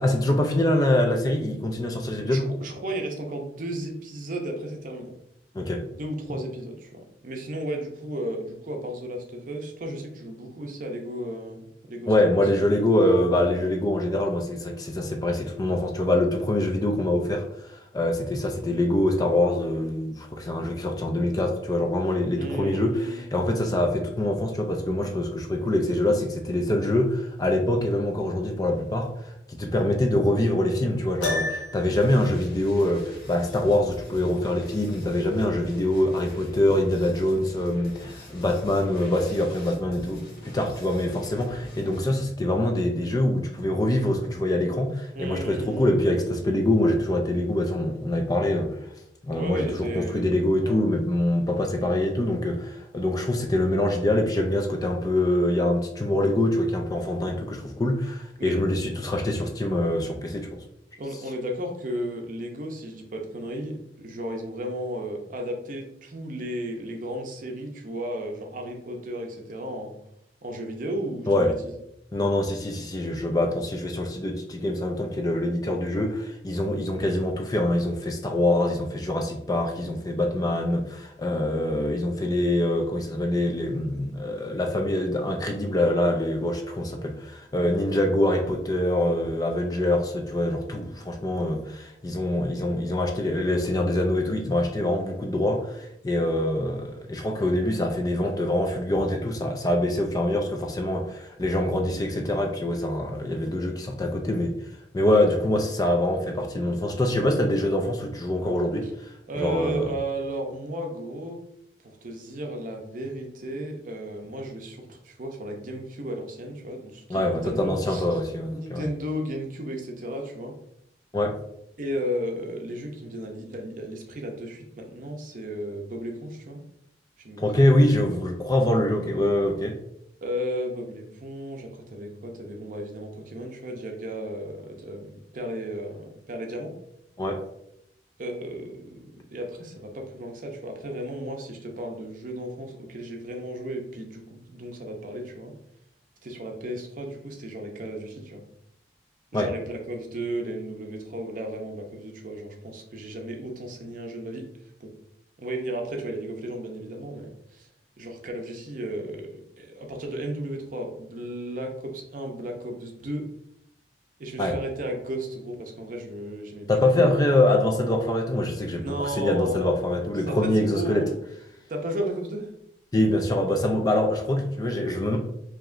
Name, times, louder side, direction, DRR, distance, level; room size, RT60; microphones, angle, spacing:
voice 1, 0.0-2.5 5.5-5.8 12.1-48.9 49.2-60.6 71.3-71.5 72.1-104.5 104.9-109.9 117.1-118.9 121.1-121.4 127.4-129.8 137.2-137.4 149.3-149.5 164.4-164.5 166.7-171.1 172.9-175.2, left 1 dB, 20° left, 3 dB, 0.4 m, -24 dB
voice 2, 2.3-5.2 5.9-12.4 22.3-23.2 45.1-46.0 49.3-50.9 58.4-58.6 61.0-69.9 70.4-71.7 108.8-108.9 109.3-111.4 111.8-118.2 118.5-120.5 121.8-126.6 127.2-127.9 130.2-136.7 138.2-145.5 146.2-148.4 149.3-154.5 154.8-154.9 155.4-157.7 158.0-159.3 159.6-163.3 164.2-167.1 168.7-169.8 170.3-171.1 171.7-172.5, right 1 dB, 50° right, 3 dB, 0.6 m, -34 dB
Piano, 31.2-32.1, left 2 dB, 90° left, 1.1 m, -29 dB
sound 1, 32.0-42.0, left 1 dB, 55° left, 1.2 m, -45 dB
4.9 x 2.9 x 2.5 m, 0.77 s
head